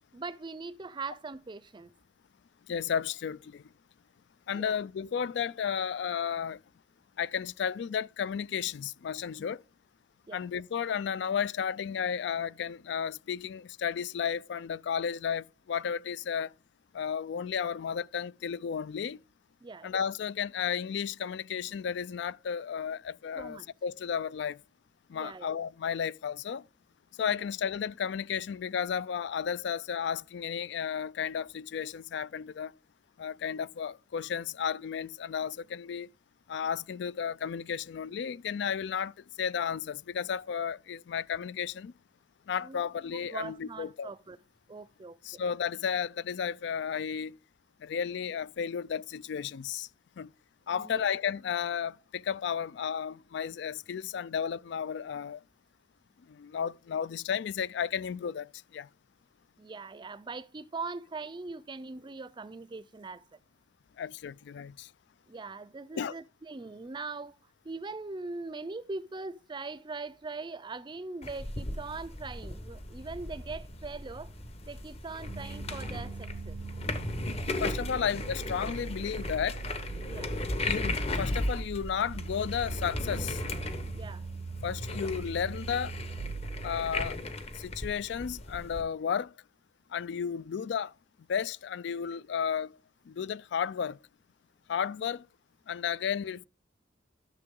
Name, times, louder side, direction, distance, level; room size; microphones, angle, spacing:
voice 1, 0.1-1.9 4.5-4.8 10.3-10.5 19.6-19.9 23.4-23.7 25.1-25.5 27.3-27.4 42.6-42.8 43.1-44.4 44.7-45.4 50.7-51.0 59.6-63.4 65.3-67.4 67.6-74.3 74.7-76.6 80.0-80.3 83.9-84.3, right 3 dB, 25° right, 0.5 m, -41 dB
voice 2, 2.7-3.6 4.5-6.6 7.2-9.6 10.3-16.5 16.9-19.2 19.8-24.6 25.1-26.6 27.2-32.7 33.2-36.1 36.5-41.9 42.5-44.1 45.2-47.3 47.8-49.9 50.2-50.3 50.7-55.4 56.3-58.5 58.7-58.9 64.0-64.9 66.0-66.1 77.6-79.6 80.6-83.4 84.6-85.9 86.6-87.2 87.6-89.3 89.9-90.9 91.3-92.7 93.1-94.0 94.7-95.2 95.7-96.4, left 7 dB, 70° left, 0.4 m, -33 dB
sound 1, 71.2-88.8, left 2 dB, 35° left, 1.1 m, -37 dB
sound 2, 75.3-87.1, right 4 dB, 75° right, 0.4 m, -41 dB
12.5 x 6.8 x 3.7 m
head